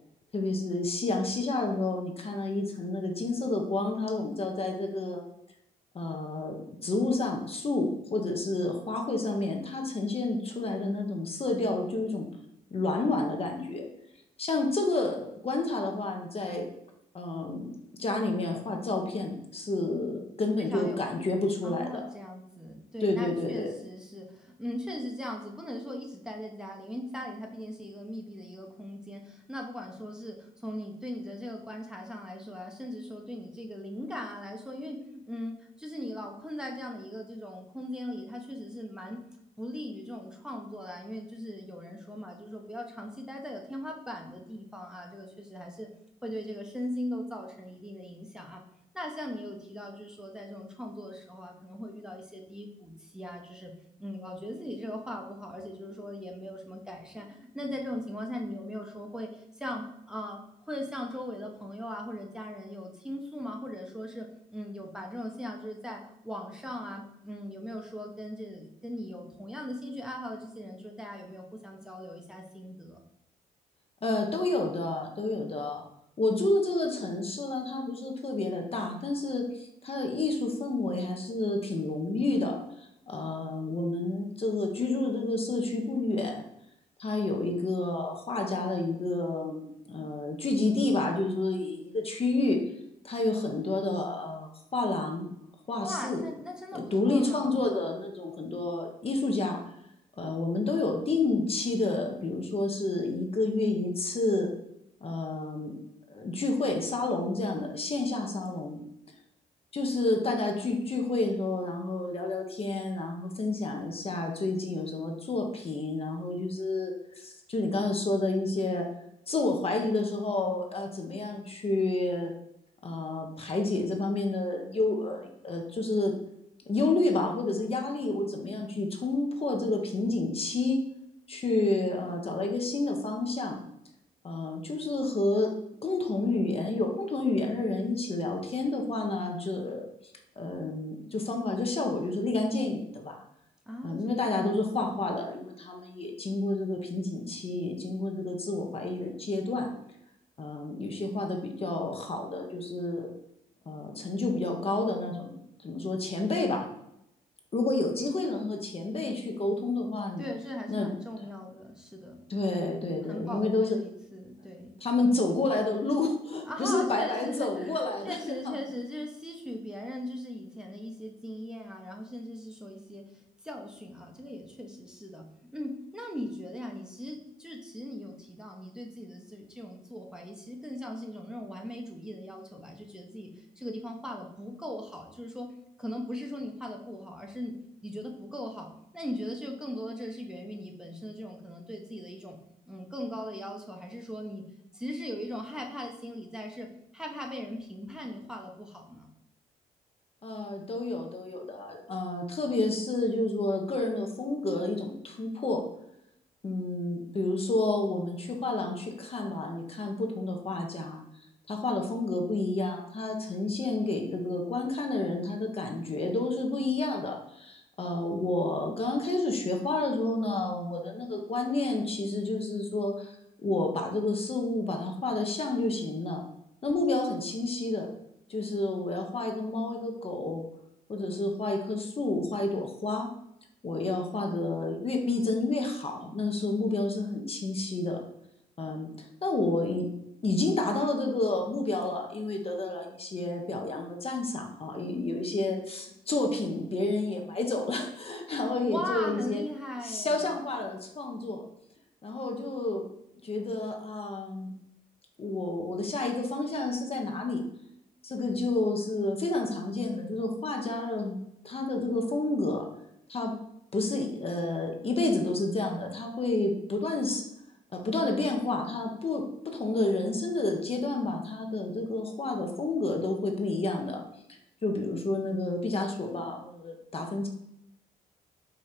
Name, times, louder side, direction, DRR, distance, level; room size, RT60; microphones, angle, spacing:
voice 1, 0.3-5.2 5.9-12.3 12.7-13.9 14.4-16.7 17.1-22.1 23.0-23.7 74.0-75.8 76.2-86.4 87.0-92.6 93.0-95.3 95.7-96.3 96.7-99.7 100.2-104.5 105.0-105.7 106.1-108.8 109.7-118.9 119.3-122.3 122.8-126.2 126.7-130.8 131.3-133.6 134.2-135.5 135.8-139.9 140.4-143.2 143.8-149.7 150.4-153.1 153.7-156.7 157.5-160.2 160.7-160.9 162.3-163.8 164.8-168.6 200.2-205.7 206.4-211.0 211.5-226.2 226.6-227.9 228.3-230.5 230.9-233.1 233.6-238.0 238.6-239.9 240.2-249.4 249.8-251.4 252.0-252.8 253.2-254.5 255.2-257.4 258.0-261.2 261.4-262.7 263.1-263.4 263.7-267.2 267.7-274.0 274.6-277.3, left 2 dB, 35° left, 3 dB, 0.8 m, -30 dB
voice 2, 20.6-21.0 21.6-39.2 39.6-45.9 46.2-48.6 48.9-53.7 54.0-60.4 60.7-73.0 95.8-97.6 143.7-145.1 160.2-162.2 163.1-165.4 166.5-175.2 175.5-187.6 187.8-188.7 188.9-192.4 192.7-194.5 194.7-199.1 248.6-250.4, left 1 dB, 5° right, 1 dB, 0.9 m, -39 dB
4.9 x 2.4 x 4.3 m, 0.78 s
supercardioid pair, 65°, 16 cm